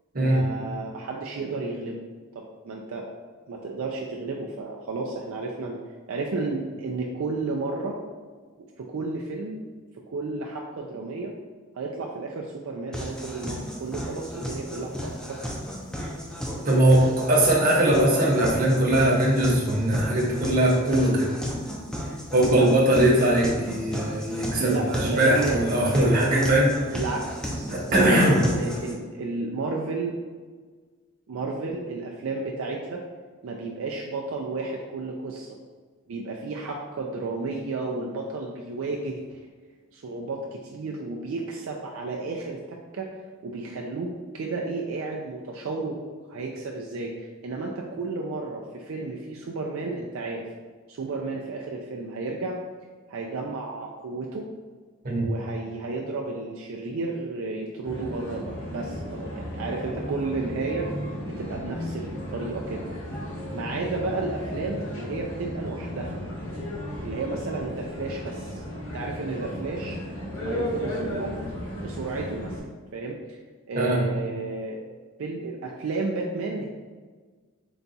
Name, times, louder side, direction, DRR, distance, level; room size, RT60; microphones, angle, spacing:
voice 1, 0.1-2.0 2.4-3.1 3.5-5.8 6.1-8.0 8.8-9.6 10.1-11.3 11.7-15.4 22.5-22.7 24.6-25.6 26.9-30.2 31.3-33.0 33.4-35.6 36.1-39.4 39.9-43.1 43.4-46.0 46.3-50.5 50.9-52.6 53.1-54.5 55.2-60.9 61.4-62.9 63.5-66.1 67.0-68.6 68.9-70.0 70.4-71.4 71.8-72.6 72.9-73.2 73.7-74.8 75.2-76.6, right 3 dB, 70° right, -1 dB, 0.4 m, -32 dB
sound 1, 12.9-28.9, equal, 5° left, 0.4 m, -34 dB
voice 2, 16.6-21.3 22.3-26.7 27.7-28.4 55.0-55.3 73.8-74.0, right 1 dB, 40° right, -3 dB, 0.9 m, -21 dB
sound 2, 57.8-72.6, equal, 80° left, 1.4 m, -34 dB
4.0 x 2.3 x 4.0 m, 1.5 s
head